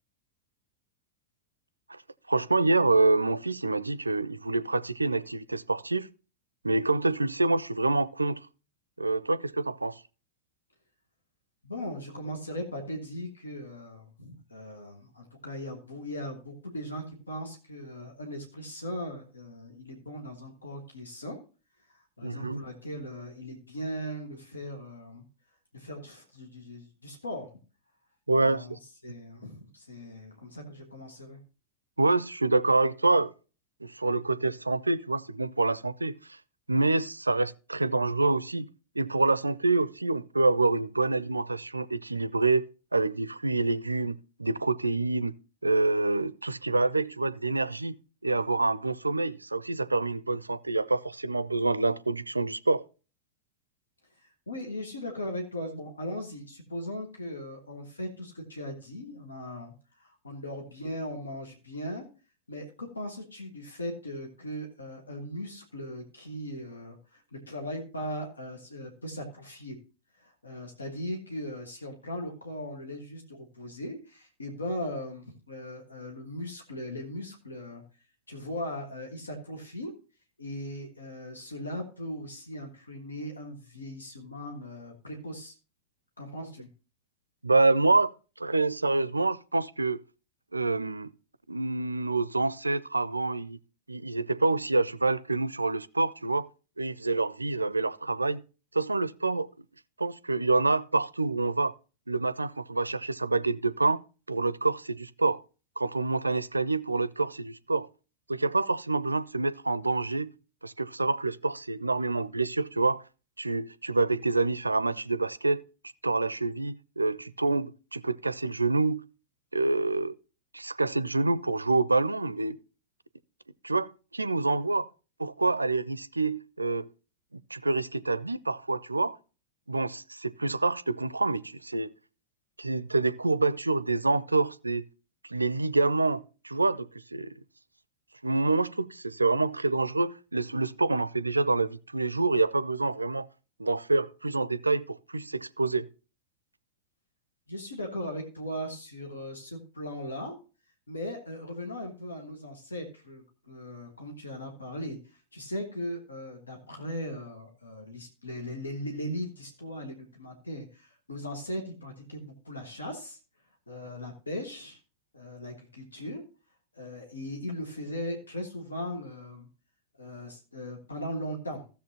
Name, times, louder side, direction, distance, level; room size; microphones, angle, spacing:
voice 1, 2.3-6.1 6.6-8.4 9.0-10.0 22.2-22.6 28.3-28.8 32.0-33.3 33.8-36.2 36.7-38.7 39.0-42.7 42.9-45.3 45.6-48.0 48.2-52.8 87.4-90.0 90.5-91.1 91.5-93.6 93.9-96.5 96.8-98.4 98.7-99.5 100.0-101.7 102.1-104.0 104.3-105.4 105.8-107.9 108.3-110.3 110.6-113.0 113.4-115.6 116.0-119.0 119.5-120.2 120.5-122.6 123.6-124.9 125.2-126.9 127.5-129.2 129.7-131.9 132.6-134.8 135.3-137.3 138.2-143.3 143.6-145.9, right 3 dB, 80° right, 0.4 m, -27 dB
voice 2, 11.6-21.4 21.9-25.2 25.7-27.5 28.4-28.7 29.0-31.4 54.2-62.0 62.5-69.8 70.2-77.8 78.3-79.9 80.4-85.5 86.2-86.7 147.5-150.3 150.9-163.2 163.7-164.8 165.1-166.2 166.7-169.5 170.0-171.6, equal, 75° left, 1.6 m, -38 dB
15.5 x 7.1 x 2.9 m
figure-of-eight pair, 90°, 0 cm